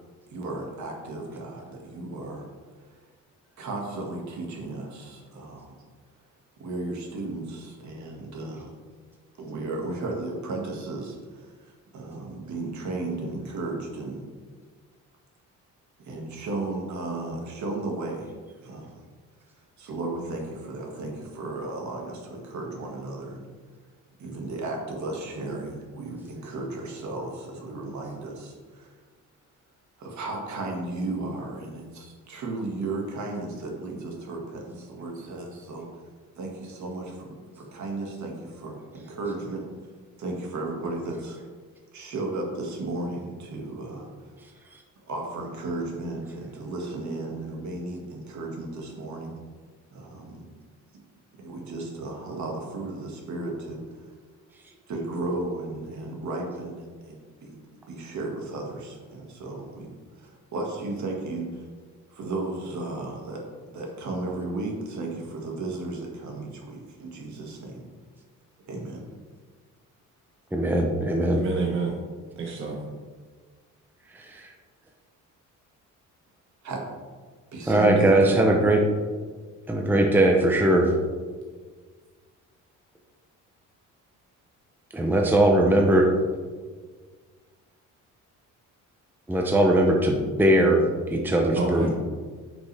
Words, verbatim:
you are an active God, that you are constantly teaching us. Um, we are your students, and uh, we are we are the apprentices, um, being trained and encouraged and and shown uh, shown the way. Uh, so Lord, we thank you for that. Thank you for uh, allowing us to encourage one another. Even the act of us sharing, we encourage ourselves as we remind us of how kind you are, and it's truly your kindness that leads us to repentance, the word says. So thank you so much for, for kindness. Thank you for encouragement. Thank you for everybody that's showed up this morning to uh, offer encouragement and to listen in, who may need encouragement this morning. Um, may we just uh, allow the fruit of the Spirit to, to grow and, and ripen and be, be shared with others. And so we bless you. Thank you for those uh, that, that come every week. Thank you for the visitors that come each week. In Jesus' name, amen. Amen. Amen. Amen. Amen. Thanks, John. Happy All right, guys. Have a great, have a great day for sure. And let's all remember, let's all remember to bear each other's burden.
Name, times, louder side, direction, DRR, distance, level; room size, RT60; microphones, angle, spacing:
voice 1, 0.3-2.5 3.6-5.8 6.6-8.7 9.4-14.3 16.1-18.3 18.6-19.0 19.8-23.5 24.2-28.9 30.0-35.9 36.4-39.7 40.2-41.4 41.9-44.1 45.1-49.4 49.9-50.5 51.3-54.1 54.9-57.6 57.9-61.7 62.1-63.4 63.7-67.8 68.7-69.0 76.6-76.8 77.5-78.6, right 2 dB, 60° right, 0 dB, 2.0 m, -34 dB
voice 2, 70.5-71.4 74.1-74.4 77.7-78.8 79.7-80.9 84.9-86.1 89.3-90.8 91.1-92.0, right 1 dB, 5° right, 1 dB, 0.8 m, -20 dB
voice 3, 71.3-72.0 72.4-72.8 91.5-92.0, right 4 dB, 40° right, -1 dB, 1.2 m, -28 dB
9.7 x 6.0 x 3.4 m, 1.5 s
cardioid pair, 125°, 31 cm